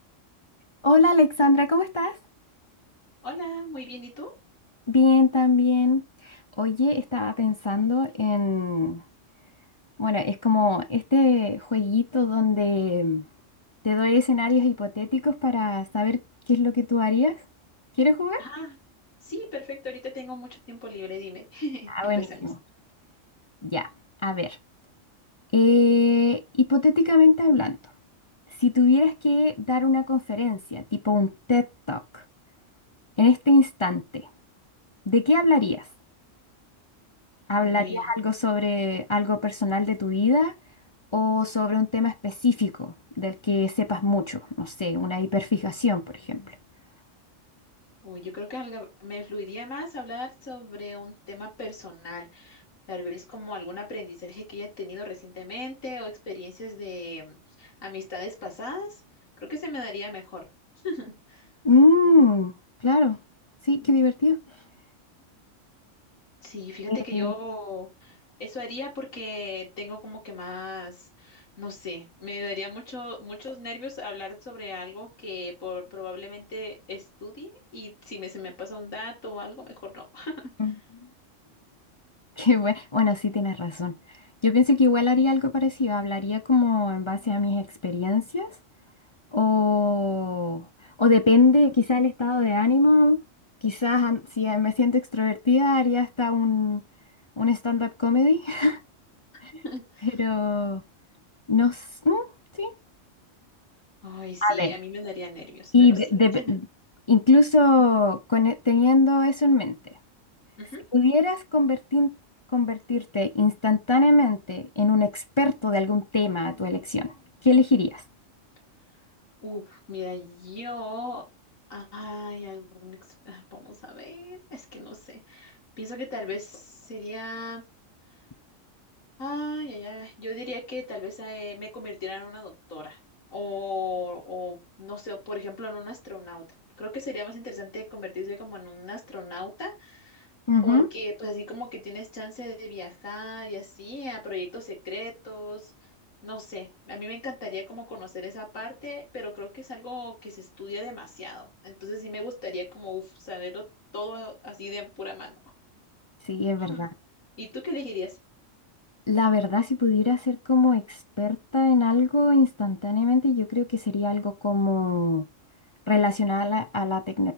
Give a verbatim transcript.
Hola Alexandra, ¿cómo estás? Hola, muy bien, ¿y tú? Bien, también. Oye, estaba pensando en, bueno, es como este jueguito donde te doy escenarios hipotéticos para saber qué es lo que tú harías. ¿Quieres jugar? Ah, sí, perfecto, ahorita tengo mucho tiempo libre, dime. Ah, Empecemos. buenísimo. Ya, a ver. Eh, hipotéticamente hablando, si tuvieras que dar una conferencia, tipo un TED Talk, en este instante, ¿de qué hablarías? ¿Hablarías Uy, algo sobre algo personal de tu vida o sobre un tema específico del que sepas mucho? No sé, una hiperfijación, por ejemplo. uy, yo creo que algo- me fluiría más hablar sobre un tema personal, tal vez como algún aprendizaje que haya tenido recientemente o experiencias de mm, amistades pasadas. Creo que se me daría mejor. Mmm, claro, sí, qué divertido. Sí, fíjate que Eh, yo eso haría porque tengo como que más, no sé, me daría mucho, muchos nervios hablar sobre algo que por, probablemente estudie y si me, se me pasa un dato o algo, mejor no. mm, qué bueno. Bueno, sí, tienes razón. Yo pienso que igual haría algo parecido. Hablaría como en base a mis experiencias o, o depende quizá el estado de ánimo. Quizás am- si me siento extrovertida haría hasta un, un stand-up comedy, pero no s- mm, sí. Ay, A sí, a ver, mí me daría nervios, y pero de- sí. de- incluso con e- teniendo eso en mente, Ujú. si pudieras convertir- convertirte instantáneamente en un experto de algún tema a tu elección, ¿qué elegirías? Uf, mira, yo, ay, algún, ex- ah, vamos a ver, es que no sé, pienso que tal vez sería. Ay, ay, ay. Yo diría que tal vez eh, me convirtiera en una doctora o, o, no sé, o por ejemplo en un astronauta. Creo que sería más interesante convertirse como en un astronauta Ujú. porque pues así como que tienes chance de viajar y así a proyectos secretos. No sé, a mí me encantaría como conocer esa parte, pero creo que es algo que se estudia demasiado. Entonces sí me gustaría como uf, saberlo todo así de pura mano. Sí, es verdad. ¿Y tú qué elegirías? La verdad, si pudiera ser como experta en algo instantáneamente, yo creo que sería algo como relacionado a la, a la tecno-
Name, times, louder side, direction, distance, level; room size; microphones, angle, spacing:
voice 1, 0.8-2.2 4.9-9.0 10.0-13.2 13.8-16.2 16.5-17.3 18.0-18.4 21.9-22.5 23.6-23.9 24.2-24.6 25.5-27.8 28.6-32.2 33.2-34.3 35.1-35.9 37.5-40.5 41.1-46.5 61.6-62.5 62.8-63.2 63.7-64.4 66.9-67.3 80.6-80.7 82.4-83.9 84.4-88.5 89.3-90.7 91.0-93.2 93.6-96.8 97.4-98.8 99.4-99.5 100.0-100.8 101.5-102.3 102.6-102.7 104.4-104.7 105.7-106.7 107.1-109.8 110.9-112.1 112.5-117.1 117.4-118.0 140.5-140.9 156.2-156.9 159.1-165.2 165.9-167.3, left 3 dB, 40° left, 0.4 m, -22 dB
voice 2, 3.2-4.3 18.4-18.8 19.2-22.5 37.6-38.1 48.0-59.0 59.4-60.4 60.8-61.5 66.4-80.7 99.6-100.1 104.0-106.0 106.4-106.5 110.6-110.8 119.4-121.2 121.7-123.0 123.2-127.6 129.2-133.0 133.3-136.4 136.8-140.3 140.6-145.7 146.2-153.6 153.9-155.4 156.7-156.9 157.4-158.2, left 2 dB, 90° left, 2.7 m, -37 dB
6.9 x 4.1 x 4.1 m
omnidirectional pair, 1.3 m